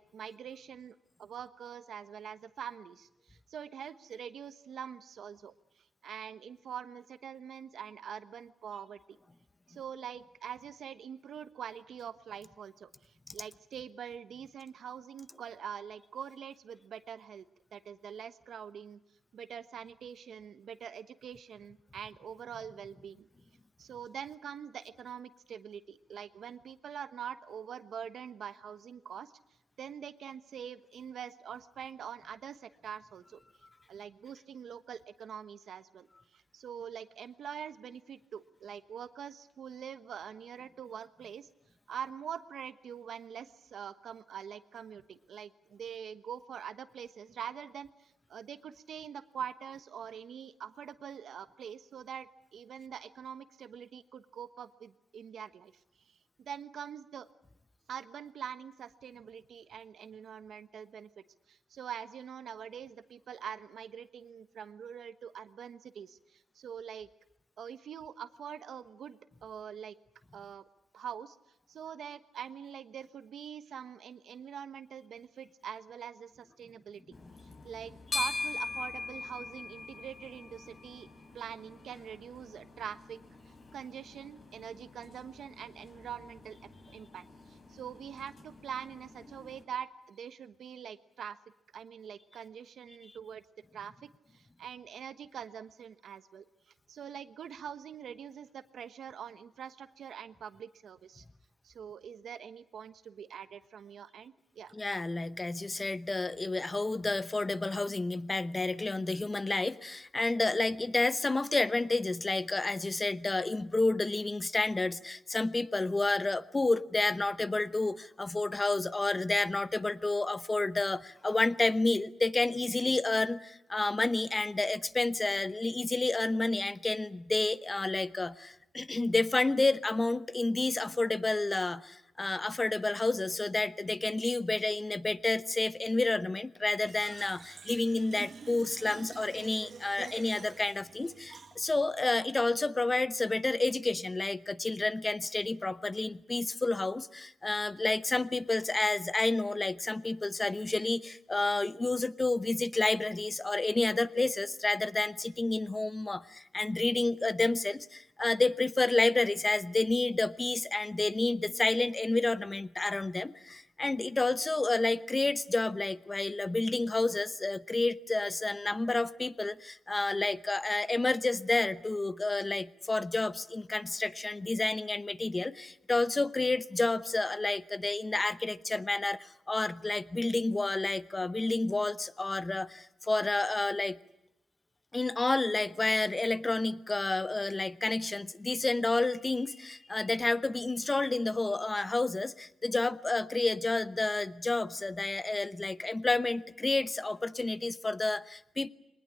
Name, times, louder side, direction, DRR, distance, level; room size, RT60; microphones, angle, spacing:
voice 1, 0.0-5.5 6.0-9.0 9.7-19.0 19.3-23.3 23.8-29.3 29.8-33.4 33.9-36.1 36.3-41.5 41.9-55.7 56.1-57.3 57.9-67.1 67.6-69.9 70.3-70.6 70.9-71.4 71.7-77.0 77.6-81.1 81.3-83.2 83.7-91.4 91.7-93.4 93.7-96.4 96.9-101.2 101.6-104.7, right 8 dB, 75° right, 11 dB, 1.2 m, -44 dB
sound 1, 77.1-89.6, left 3 dB, 45° left, 4.6 m, -43 dB
voice 2, 104.7-184.0 184.9-198.7, left 2 dB, 25° left, 15 dB, 0.8 m, -30 dB
Fill (with liquid), 136.8-141.8, right 5 dB, 50° right, 1.6 m, -48 dB
22.5 x 20.0 x 9.9 m, 0.89 s
cardioid pair, 95°, 0 cm